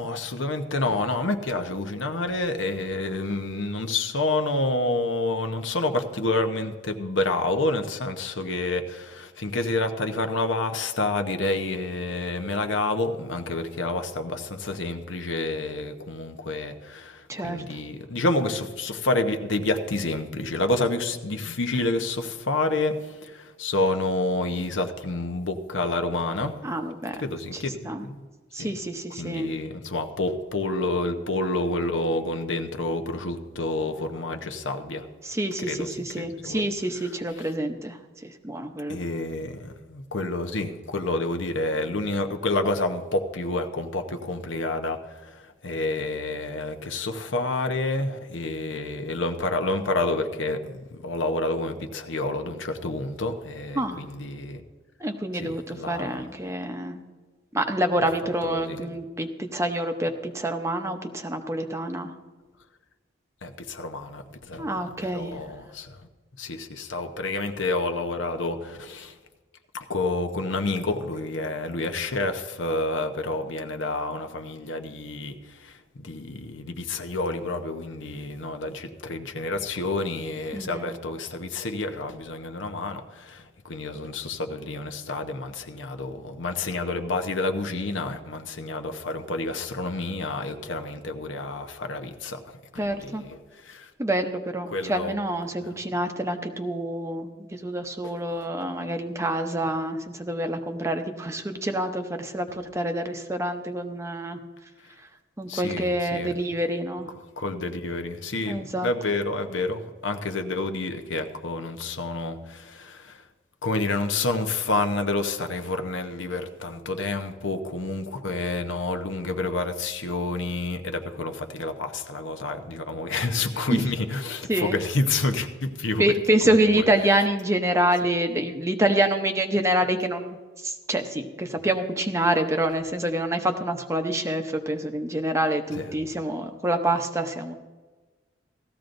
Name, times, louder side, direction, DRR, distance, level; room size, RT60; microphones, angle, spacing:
voice 1, 0.0-26.5 27.2-28.2 28.6-28.7 29.2-35.1 35.6-36.7 37.0-37.5 38.9-54.6 55.3-56.3 58.4-59.0 63.4-66.0 66.4-69.1 69.7-75.3 75.6-75.7 76.0-93.4 93.6-93.9 94.7-95.2 95.6-95.7 98.0-98.1 105.5-106.3 107.4-113.2 113.6-126.0 126.5-126.9 135.8-135.9, left 2 dB, 80° left, 6 dB, 0.9 m, -29 dB
voice 2, 17.3-17.6 26.6-27.2 27.5-28.1 28.5-29.5 35.2-38.0 38.2-39.0 53.8-54.1 55.0-57.0 57.5-62.1 64.6-65.3 80.5-80.9 92.8-93.2 94.0-104.4 105.4-107.1 108.5-108.9 123.7-123.8 124.5-124.8 126.0-137.6, right 1 dB, 15° right, 6 dB, 0.7 m, -27 dB
17.0 x 14.0 x 2.6 m, 1.3 s
head